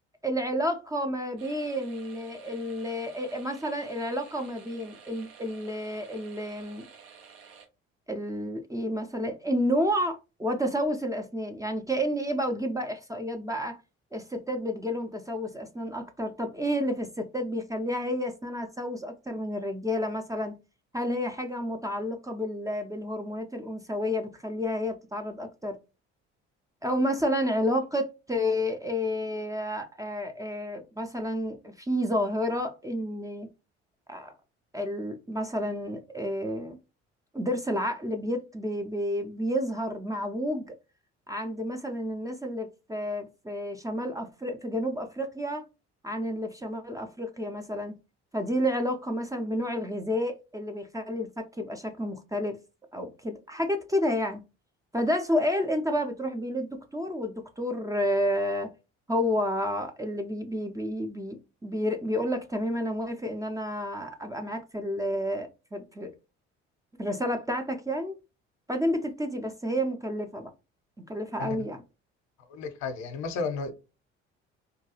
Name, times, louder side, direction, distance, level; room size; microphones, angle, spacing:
voice 1, 0.2-6.9 8.1-13.8 14.1-20.6 20.9-25.8 26.8-33.5 34.1-34.3 34.7-36.8 37.3-40.8 41.3-45.6 46.0-47.9 48.3-52.6 52.9-54.4 54.9-58.7 59.1-66.1 67.0-68.1 68.7-70.5 71.1-71.8, equal, 10° right, 0.5 m, -30 dB
sound 1, 1.4-7.7, right 6 dB, 65° right, 0.9 m, -52 dB
voice 2, 72.5-73.7, left 4 dB, 55° left, 0.7 m, -33 dB
2.7 x 2.3 x 2.8 m
figure-of-eight pair, 50°, 34 cm